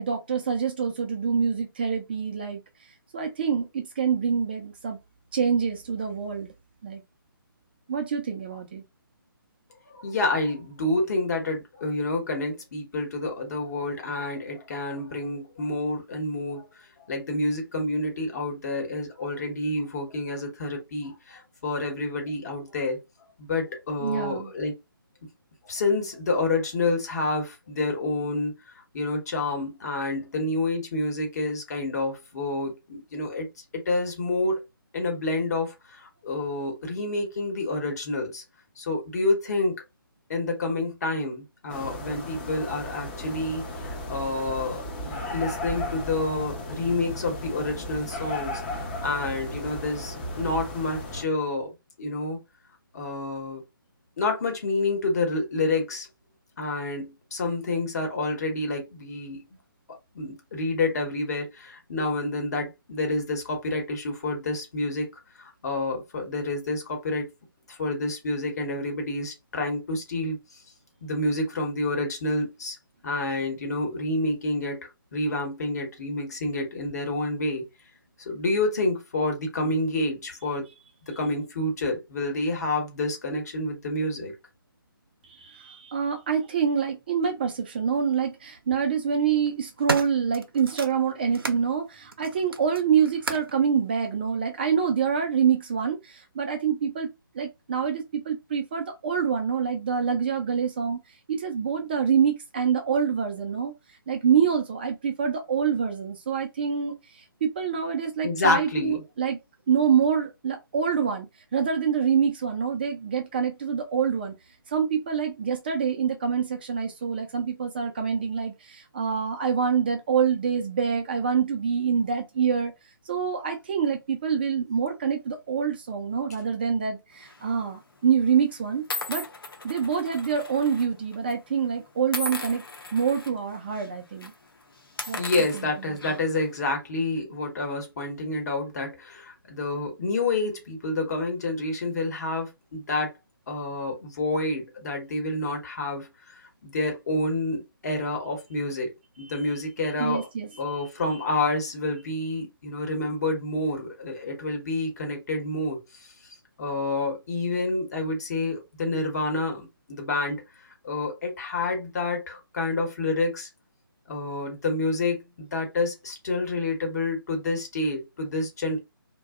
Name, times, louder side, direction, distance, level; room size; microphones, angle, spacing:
voice 1, 0.0-2.6 3.1-5.0 5.3-6.5 6.8-7.0 7.9-8.8 24.0-24.5 85.4-97.1 97.3-101.0 101.3-103.7 104.1-109.4 109.7-114.3 114.7-122.7 123.1-129.3 129.6-132.6 132.9-134.3 135.1-135.2 135.5-136.2 150.0-150.5, right 7 dB, 25° right, 0.3 m, -26 dB
voice 2, 9.9-16.6 17.0-23.0 23.4-24.7 25.6-33.5 33.7-34.6 34.9-38.4 38.8-39.8 40.3-51.7 52.0-52.4 52.9-53.6 54.2-56.1 56.6-59.4 60.1-65.1 65.4-67.3 67.7-70.4 71.0-72.8 73.0-77.6 78.2-80.7 81.1-84.3 108.2-109.0 135.2-143.1 143.5-148.9 149.2-150.3 150.6-156.1 156.6-160.4 160.8-163.5 164.1-168.8, left 2 dB, 45° left, 1.0 m, -28 dB
sound 1, 41.7-51.3, left 1 dB, 25° left, 0.6 m, -35 dB
sound 2, 87.2-87.3 88.4-88.8 89.3-91.6 92.1-93.6 94.4-94.5, right 3 dB, 75° right, 0.6 m, -34 dB
sound 3, 127.2-127.5 128.3-128.4 128.9-130.9 131.1-131.3 132.1-133.3 133.7-133.9 134.2-134.3 134.8-136.4, left 2 dB, 75° left, 0.8 m, -36 dB
2.6 x 2.1 x 2.3 m
figure-of-eight pair, 150°, 12 cm